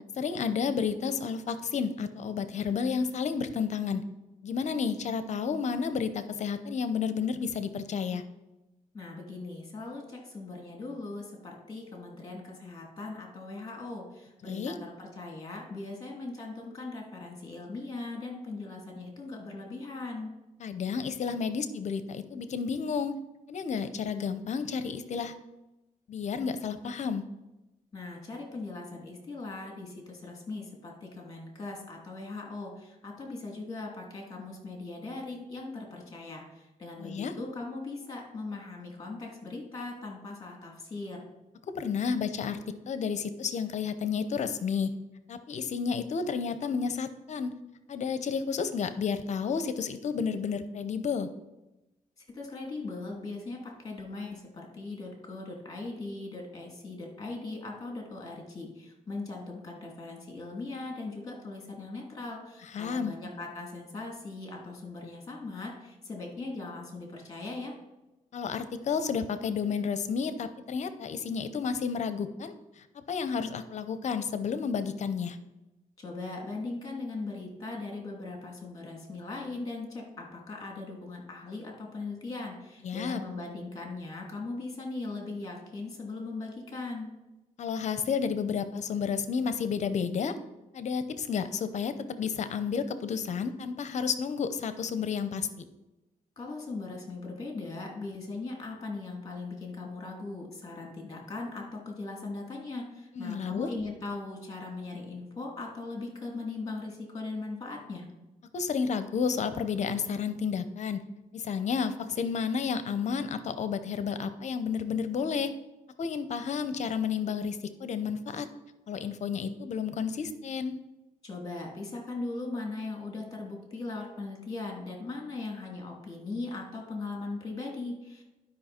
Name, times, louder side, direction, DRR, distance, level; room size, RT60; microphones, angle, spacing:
voice 1, 0.2-4.0 4.4-8.2 14.4-14.8 20.6-23.1 23.5-25.3 26.1-27.2 37.0-37.3 41.7-42.6 42.9-44.9 45.3-47.6 47.9-51.3 62.7-63.1 68.3-75.4 82.8-83.2 87.6-90.4 90.7-95.7 103.2-103.7 108.5-111.0 111.3-115.5 116.0-118.5 118.9-120.8, left 6 dB, 55° left, 11 dB, 0.7 m, -31 dB
voice 2, 8.9-20.3 27.9-41.3 52.3-67.8 76.0-87.1 96.4-108.0 121.2-128.2, left 3 dB, 25° left, 0 dB, 2.9 m, -39 dB
11.5 x 5.4 x 4.4 m, 0.99 s
cardioid pair, 120°, 14 cm